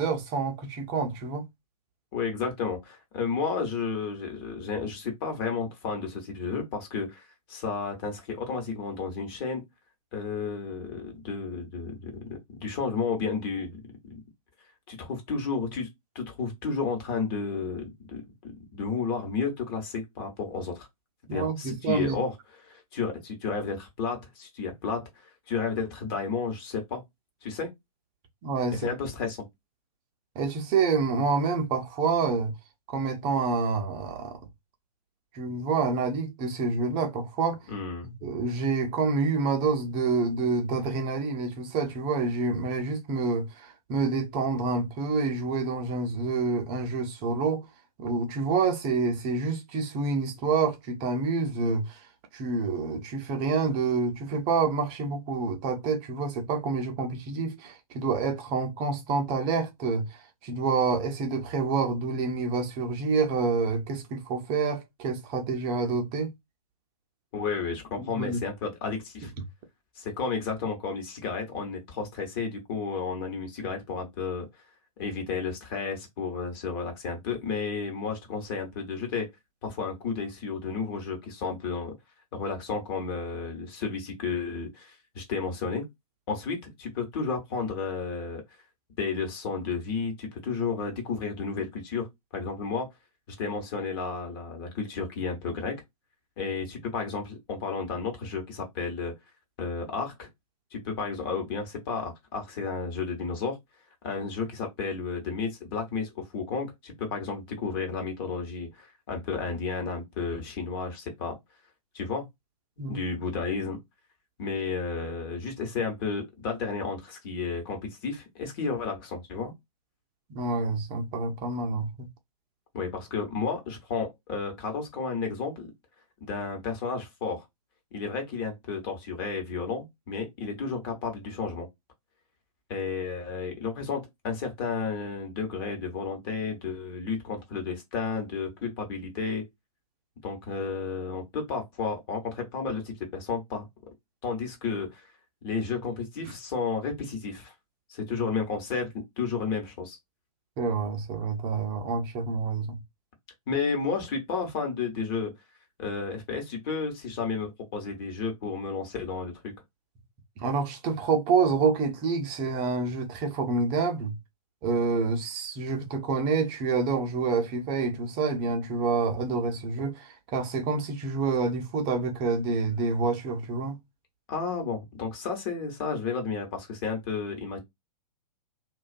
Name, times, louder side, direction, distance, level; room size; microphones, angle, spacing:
voice 1, 0.0-1.4 21.3-22.2 28.4-28.8 30.4-32.5 32.9-34.4 35.3-37.6 38.0-47.7 48.0-52.0 52.3-66.3 68.0-68.4 112.8-113.0 120.3-122.1 150.6-152.8 160.4-164.2 164.6-173.8, right 4 dB, 25° right, 0.6 m, -27 dB
voice 2, 2.1-7.2 7.5-9.6 10.1-13.8 14.1-14.2 14.9-15.9 16.1-20.9 21.3-22.3 22.6-25.1 25.5-27.0 27.4-27.7 28.7-29.4 37.7-38.1 67.3-69.3 70.0-74.5 75.0-79.3 79.6-81.9 82.3-85.8 86.3-88.4 89.0-92.9 93.4-95.8 96.4-99.1 99.6-100.3 100.7-103.6 104.0-111.4 111.9-112.3 112.9-113.8 114.4-119.5 122.7-125.7 126.2-127.4 127.9-131.7 132.7-139.5 140.2-143.7 144.2-145.1 145.4-147.5 147.9-150.0 153.5-155.3 155.8-159.5 174.3-177.6, left 5 dB, 35° left, 1.0 m, -32 dB
2.5 x 2.3 x 2.4 m
figure-of-eight pair, 120°, 20 cm